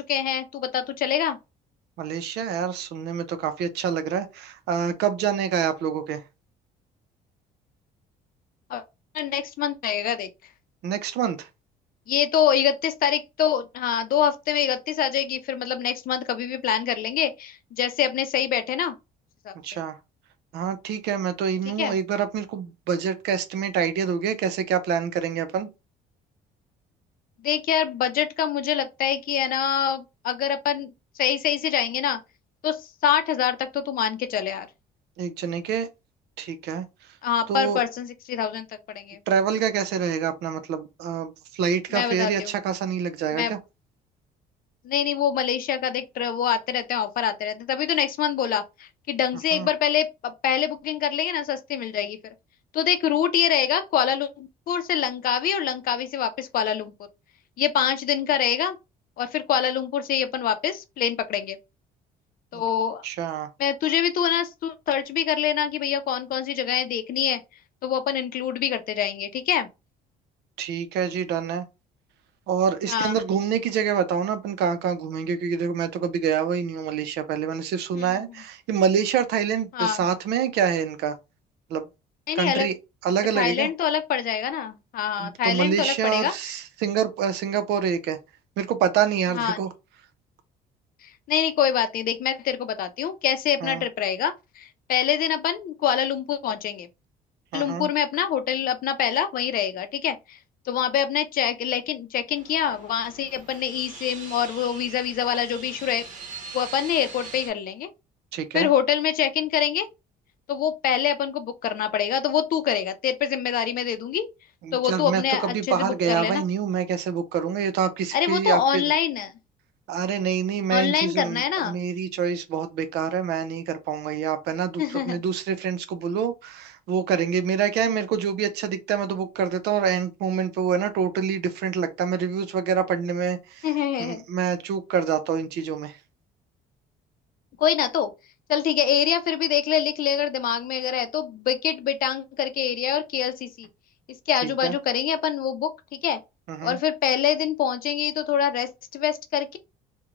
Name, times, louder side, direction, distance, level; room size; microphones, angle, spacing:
voice 1, 0.0-1.4 8.7-8.8 9.1-10.3 12.1-19.0 19.4-19.8 21.8-21.9 27.4-32.2 32.6-34.7 37.2-39.2 41.9-42.5 43.3-43.6 44.8-52.2 52.7-56.9 57.6-58.8 59.2-61.6 62.5-63.0 63.6-67.4 67.8-69.7 72.9-73.2 78.0-78.2 79.7-80.0 82.3-82.7 83.3-86.3 89.3-89.6 91.0-96.9 97.5-100.4 100.7-106.0 106.5-107.9 108.5-109.9 110.5-114.3 114.7-116.4 118.1-119.3 120.7-121.8 124.8-125.2 133.6-134.2 137.6-138.1 138.5-143.7 144.3-146.2 146.6-149.6, left 9 dB, 60° left, 0.5 m, -25 dB
voice 2, 2.0-6.2 10.8-11.5 19.6-20.0 20.5-25.7 35.2-35.9 36.4-36.8 37.5-37.8 39.3-43.6 49.5-49.7 62.5-62.6 63.0-63.5 70.6-71.7 72.5-81.2 81.7-81.9 82.3-82.8 83.0-83.7 85.2-88.2 88.6-89.7 93.6-93.8 97.5-97.9 108.3-108.7 114.6-118.9 119.9-133.7 134.0-136.0 144.4-144.8 146.5-146.8, right 7 dB, 80° right, 0.5 m, -26 dB
sound 1, 102.3-107.5, right 5 dB, 50° right, 1.0 m, -42 dB
2.9 x 2.2 x 2.5 m
cardioid pair, 110°, 17 cm